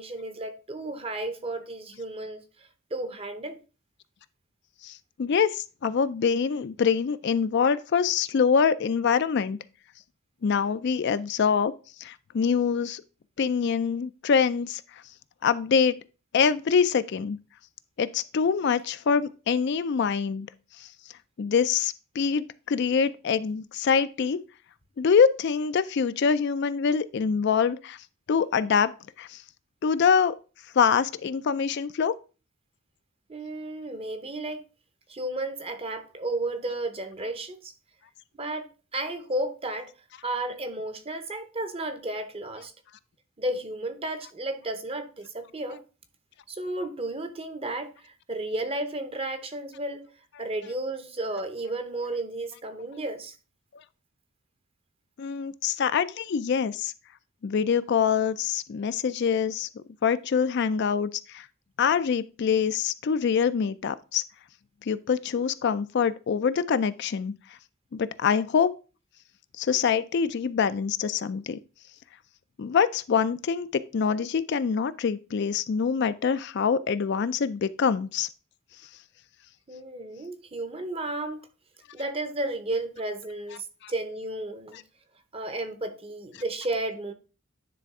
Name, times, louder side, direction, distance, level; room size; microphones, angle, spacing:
voice 1, 0.0-3.6 33.3-34.6 35.1-37.7 38.3-39.9 40.2-42.7 43.4-45.8 46.5-50.0 50.4-53.4 79.7-81.4 81.9-84.8 85.3-87.1, right 2 dB, 25° right, 0.7 m, -33 dB
voice 2, 4.8-9.6 10.4-11.7 12.0-13.0 13.4-14.8 15.4-16.0 16.3-17.4 18.0-20.5 21.4-24.4 25.0-28.0 28.3-28.9 29.2-29.4 29.8-30.3 30.8-32.1 55.2-56.9 57.4-59.7 60.0-61.4 61.8-64.2 64.9-67.3 67.9-68.7 69.6-71.6 72.6-78.3 83.8-83.9, left 6 dB, 55° left, 0.4 m, -25 dB
10.0 x 3.4 x 4.7 m
head